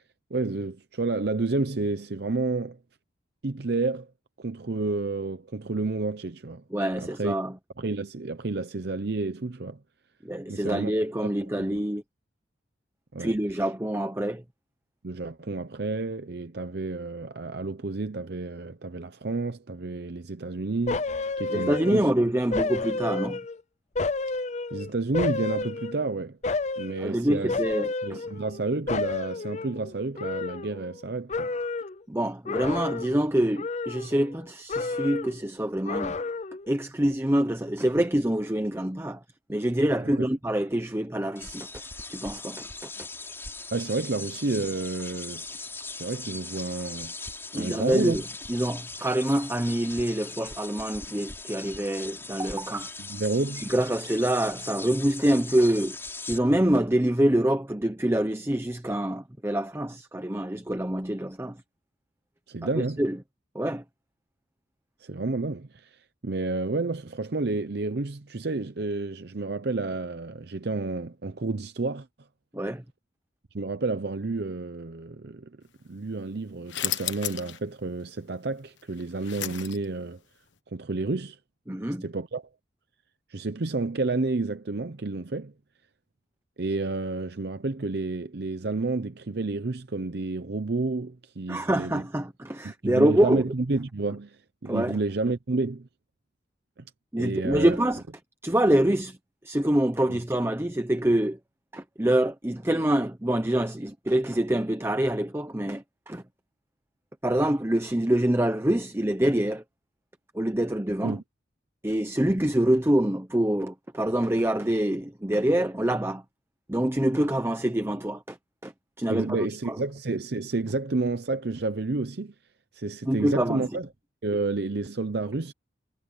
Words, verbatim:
Ouais, euh, tu vois, la, la deuxième, c'est, c'est vraiment Hitler contre, euh, contre le monde entier, tu vois. Ouais, c'est Après, ça. après, il a ses, après, il a ses alliés et tout, tu vois. Les- Mais c'est Ses vraiment alliés comme l'Italie, puis ouais, le Japon après. le Japon après. Et t'avais, euh, à, à l'opposé, tu avais, la France, tu avais les États-Unis, qui Les étaient États-Unis, on plus. revient beaucoup plus tard, non? Les États-Unis, ils viennent un peu plus tard, ouais. Au Mais début, c'est c'était, c'est- c'est grâce à eux que la, c'est un peu grâce à eux que la, la guerre elle s'arrête, tu vois. bon, vraiment, disons que je ne serais pas si sûr que ce soit vraiment exclusivement grâce à eux. C'est vrai qu'ils ont joué une grande part, mais je dirais la plus Ouais, grande part a été jouée par la Russie. Tu penses pas? Ouais, c'est vrai que la Russie, euh, c'est vrai qu'ils ont joué un, un Ils grand avaient, rôle, hein. ils ont carrément annihilé les forces allemandes qui, qui arrivaient dans leur camp. Zéro. Puis grâce à cela, ça a reboosté un peu. Ils ont même délivré l'Europe depuis la Russie jusqu'en vers la France, carrément, jusqu'à la moitié de la France. C'est À dingue, eux hein. seuls. Ouais. C'est vraiment dingue. Mais euh, ouais, non, franchement, les, les Russes, tu sais, euh, je, je me rappelle, à- j'étais en, en cours d'histoire. Ouais. Je me rappelle avoir lu, euh, lu un livre concernant bah, en fait, euh, cette attaque que les Allemands ont menée euh, contre les Russes à cette Mhm. époque-là. Je sais plus en quelle année exactement qu'ils l'ont fait. Et euh, je me rappelle que les, les Allemands décrivaient les Russes comme des robots qui voulaient, qui Des voulaient jamais robots? tomber, tu vois. Ils Ouais. voulaient jamais tomber. Et Mais je euh, pense, tu vois, les Russes, ce que mon prof d'histoire m'a dit, c'était que leur, ils tellement, bon, disons, ils- peut-être qu'ils étaient un peu tarés à l'époque, mais par exemple, le, chi- le général russe, il est derrière, au lieu d'être devant. Et celui qui se retourne pour, par exemple, regarder derrière, on l'abat. Donc, tu ne peux qu'avancer devant toi. Tu n'avais Ex- pas ben, d'autre c'est choix. exact, c'est c'est- c'est exactement ça que j'avais lu aussi. C'est- On C'était ne peut exactement ça. qu'avancer. Euh, les, les soldats russes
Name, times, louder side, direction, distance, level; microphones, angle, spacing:
voice 1, 0.3-2.8 3.4-4.1 4.4-6.6 7.0-7.3 7.8-9.8 10.5-10.9 11.2-11.8 13.1-13.3 15.0-21.0 21.4-22.1 24.7-26.4 26.8-27.6 28.0-31.5 40.1-40.3 43.7-45.7 45.9-47.1 47.5-48.2 53.0-53.7 62.5-63.0 65.0-72.1 73.5-75.5 75.9-80.2 80.7-81.4 82.0-82.4 83.3-85.5 86.6-92.0 92.6-95.9 97.2-97.8 100.1-100.2 111.0-111.2 119.1-122.3 122.7-123.9 124.2-125.5, right 3 dB, 60° right, 0.7 m, -30 dB
voice 2, 6.7-7.6 10.2-12.0 13.2-14.4 21.5-23.4 27.0-28.2 32.1-36.2 36.7-39.2 39.5-41.7 42.1-42.9 47.5-52.9 53.6-56.0 56.3-61.6 62.8-63.2 63.5-63.8 72.5-72.8 81.7-82.1 91.5-93.4 94.6-95.0 97.1-98.0 98.4-99.2 99.4-101.4 101.7-106.2 107.2-109.6 110.3-111.2 111.8-116.2 116.7-118.4 118.6-118.7 119.0-119.8 123.1-123.7, right 1 dB, 15° right, 0.9 m, -26 dB
sound 1, 20.9-22.1 22.5-23.6 24.0-26.1 26.4-27.0 27.5-28.6 28.9-31.0 31.3-32.0 32.4-33.3 33.6-34.4 34.7-35.4 35.8-36.7 37.0-37.1, left 3 dB, 35° left, 0.5 m, -31 dB
sound 2, 41.4-56.4, left 3 dB, 15° left, 4.7 m, -40 dB
sound 3, 76.7-77.6 78.0-78.1 78.8-80.1, left 13 dB, 80° left, 1.2 m, -33 dB
head